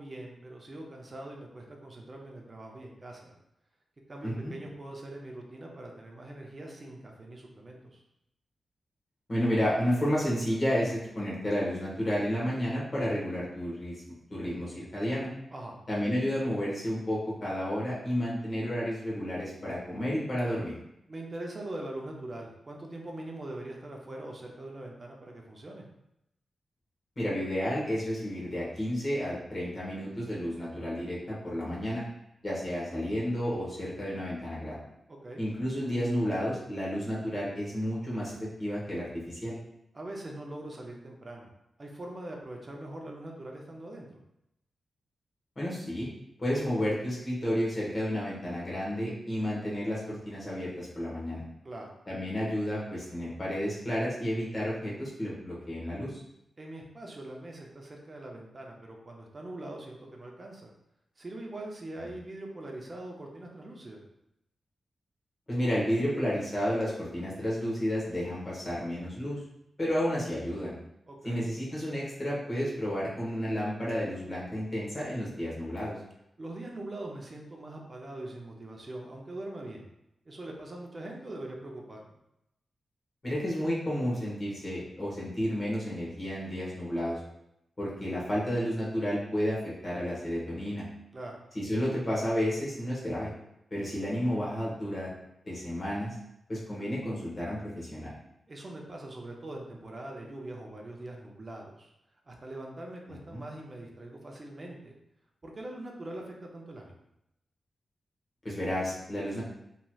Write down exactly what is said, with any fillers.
bien, pero sigo cansado y me cuesta concentrarme en el trabajo y en casa. ¿Qué cambios Ujú. pequeños puedo hacer en mi rutina para tener más energía sin café ni suplementos? Bueno, mira, una forma sencilla es exponerte a la luz natural en la mañana para regular tu ritmo, tu ritmo circadiano. Ajá, También ayuda a moverse un poco cada hora y mantener horarios regulares para comer y para dormir. me interesa lo de la luz natural. ¿Cuánto tiempo mínimo debería estar afuera o cerca de una ventana para que funcione? Mira, lo ideal es recibir de a quince a treinta minutos de luz natural directa por la mañana, ya sea saliendo o cerca de una ventana grande. Ok. Incluso en días nublados, la luz natural es mucho más efectiva que la artificial. A veces no logro salir temprano. ¿Hay forma de aprovechar mejor la luz natural estando adentro? Bueno, sí, puedes mover tu escritorio cerca de una ventana grande y mantener las cortinas abiertas por la mañana. Claro. También ayuda pues tener paredes claras y evitar objetos que lo- bloqueen la luz. En mi espacio la mesa está cerca de la ventana, pero cuando está nublado siento que no alcanza. ¿Sirve igual si hay vidrio polarizado o cortinas translúcidas? Pues mira, el vidrio polarizado y las cortinas translúcidas dejan pasar menos luz, pero aún así ayudan. Ok. Si necesitas un extra, puedes probar con una lámpara de luz blanca intensa en los días nublados. Los días nublados me siento más apagado y sin motivación, aunque duerma bien. ¿Eso le pasa a mucha gente o debería preocuparme? Mira que es muy común sentirse o sentir menos energía en días nublados, porque la falta de luz natural puede afectar a la serotonina. Claro. Si solo te pasa a veces, no es grave, pero si el ánimo baja durante semanas, pues conviene consultar a un profesional. Eso me pasa sobre todo en temporada de lluvias o varios días nublados. Hasta levantarme cuesta Ujú. más y me distraigo fácilmente. ¿Por qué la luz natural afecta tanto el ánimo? Pues verás, la luz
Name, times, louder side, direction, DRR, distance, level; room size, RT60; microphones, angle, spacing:
voice 1, 0.0-3.3 4.1-8.0 15.5-15.8 21.1-25.8 35.1-35.4 39.9-41.5 41.8-44.1 51.6-51.9 56.6-60.7 61.2-64.0 71.1-71.5 76.4-79.9 80.3-82.1 91.1-91.4 98.5-101.9 102.3-104.9 105.4-107.0, right 1 dB, 30° right, 0 dB, 0.4 m, -42 dB
voice 2, 4.2-4.5 9.3-13.9 14.3-15.3 15.9-20.7 27.2-32.0 32.4-34.8 35.4-39.6 45.6-46.1 46.4-51.4 52.1-56.2 65.5-69.4 69.8-70.7 71.2-76.0 83.2-87.2 87.8-90.8 91.5-93.3 93.7-95.1 95.4-96.2 96.5-98.1 103.1-103.4 108.4-109.4, equal, 30° left, -7 dB, 1.1 m, -31 dB
3.0 x 2.8 x 2.2 m, 0.82 s
wide cardioid pair, 155°, 0 cm